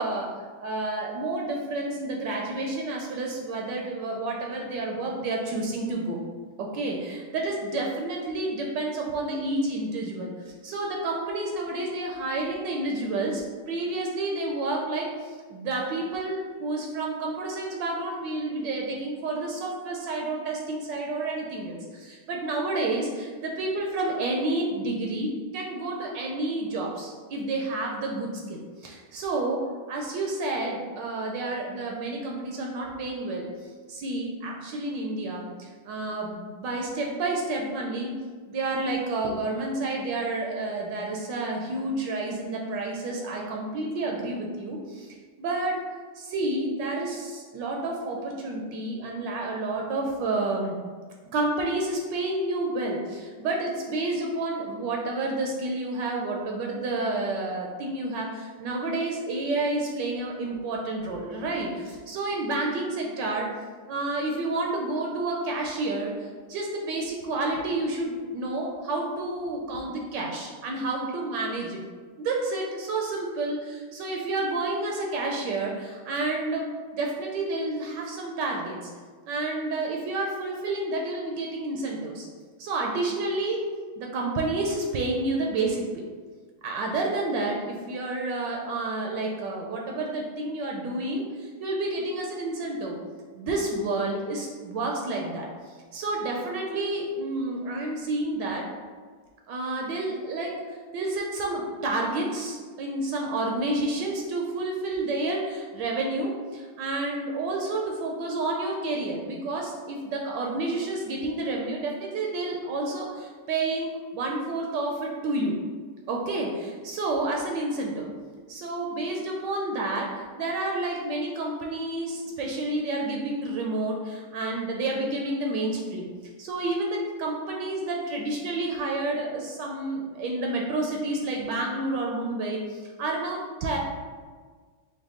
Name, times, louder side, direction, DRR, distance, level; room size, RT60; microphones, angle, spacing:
voice 1, 0.0-6.2 6.6-10.3 10.6-33.5 33.9-38.2 38.5-50.8 51.3-63.5 63.9-71.8 72.2-78.9 79.3-82.3 82.6-83.6 84.0-86.0 86.6-93.0 93.3-95.5 95.9-98.7 99.5-115.6 116.1-118.1 118.5-126.1 126.4-133.8, right 2 dB, 75° right, 0 dB, 1.1 m, -30 dB
5.2 x 2.2 x 3.6 m, 1.5 s
omnidirectional pair, 2.1 m